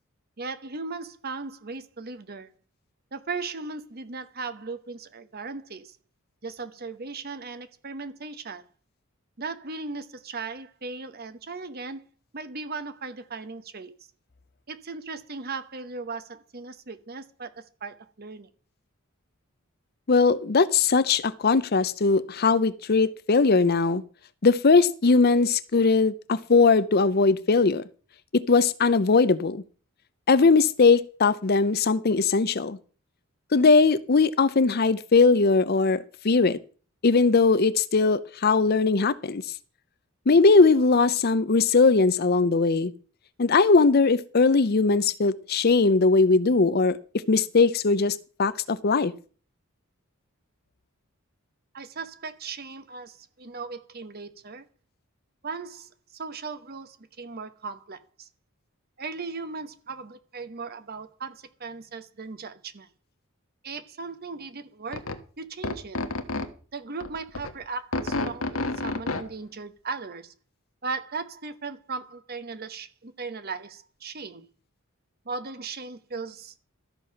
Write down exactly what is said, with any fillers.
Yet humans found ways to live there. The first humans did not have blueprints or guarantees, just observation and experimentation. That willingness to try, fail, and try again might be one of our defining traits. It's interesting how failure wasn't seen as weakness but as part of learning. Well, that's such a contrast to how we treat failure now. The first humans couldn't afford to avoid failure, it was unavoidable. Every mistake taught them something essential. Today, we often hide failure or fear it, even though it's still how learning happens. Maybe we've lost some resilience along the way. And I wonder if early humans felt shame the way we do, or if mistakes were just facts of life. I suspect shame as we know it came later, once social rules became more complex. Early humans probably cared more about consequences than judgment. If something didn't work, you change it. The group might have reacted strongly if someone endangered others, but that's different from internalis- internalized shame. Modern shame feels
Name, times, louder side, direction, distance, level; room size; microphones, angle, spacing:
voice 1, 0.4-2.5 3.1-6.0 6.4-8.6 9.4-12.0 12.3-13.9 14.7-18.5 51.7-54.7 55.4-58.3 59.0-62.9 63.6-65.1 65.4-66.0 66.7-70.3 70.8-74.5 75.2-76.5, right 4 dB, 45° right, 1.0 m, -37 dB
voice 2, 20.1-24.0 24.4-27.8 28.3-29.6 30.3-32.8 33.5-36.6 37.0-39.4 40.3-42.9 43.4-47.0 47.3-49.1, left 4 dB, 45° left, 0.6 m, -20 dB
sound 1, 64.9-65.2 65.6-66.5 67.0-67.5 67.9-69.3, left 2 dB, 70° left, 1.2 m, -29 dB
13.5 x 6.8 x 5.8 m
head